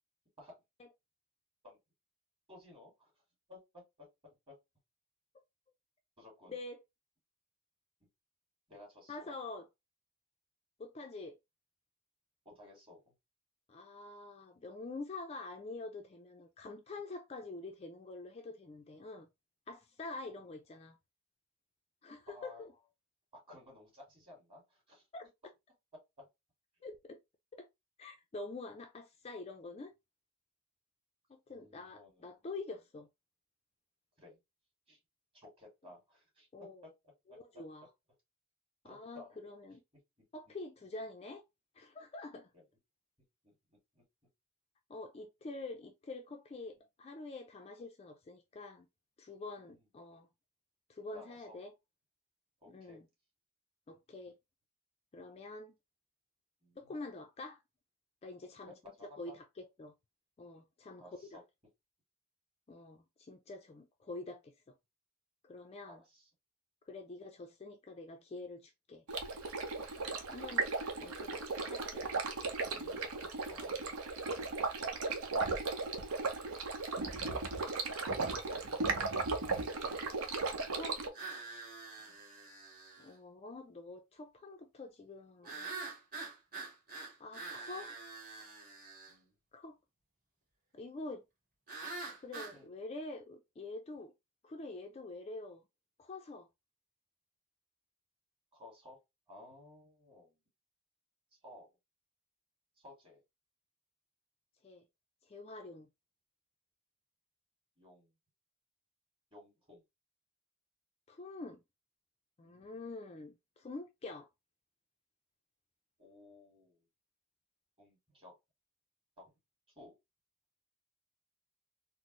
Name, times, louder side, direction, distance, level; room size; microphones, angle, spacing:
voice 1, 2.5-3.1 3.5-4.6 6.2-6.5 8.7-9.3 12.4-13.1 22.3-22.6 23.3-25.3 26.2-26.3 31.5-32.4 32.7-32.8 34.2-34.4 34.9-35.0 35.3-37.6 38.8-39.4 42.5-42.6 43.4-44.0 49.7-49.9 51.1-51.6 52.6-53.0 55.4-55.5 56.6-56.9 58.7-59.4 61.0-61.4 65.9-66.3 71.6-72.0 73.1-73.9 78.5-79.1 82.0-82.2 89.1-89.3 92.5-92.7 98.5-99.0 99.3-100.4 101.3-101.7 102.8-103.2 107.8-108.1 109.3-109.8 112.4-112.8 116.0-116.9 117.8-118.3 119.2-119.3 119.8-119.9, left 2 dB, 25° right, 2.2 m, -57 dB
voice 2, 6.5-6.8 9.1-9.7 10.8-11.4 13.7-19.3 19.7-21.0 22.0-22.7 25.1-25.2 26.8-27.2 27.5-27.7 28.0-29.9 31.3-33.1 36.5-36.8 37.3-37.9 38.8-39.8 40.3-41.4 41.7-42.5 44.9-48.9 49.2-50.3 50.9-51.7 52.7-53.0 53.9-54.3 55.1-55.7 56.8-57.6 58.2-58.7 59.2-59.9 60.4-61.4 62.7-64.5 65.4-66.0 66.9-69.0 70.3-70.7 71.0-72.0 72.7-73.0 80.6-81.0 83.0-85.9 87.2-88.0 89.5-89.8 90.7-91.2 92.2-94.1 94.4-95.6 96.0-96.5 104.6-104.8 105.2-105.9 111.1-111.6 112.4-114.3, left 2 dB, 30° left, 0.3 m, -46 dB
Stream, 69.1-81.1, right 3 dB, 85° right, 0.7 m, -36 dB
sound 1, 81.1-83.1 85.4-89.1 91.7-92.6, right 3 dB, 40° right, 1.9 m, -45 dB
4.1 x 2.0 x 3.0 m
head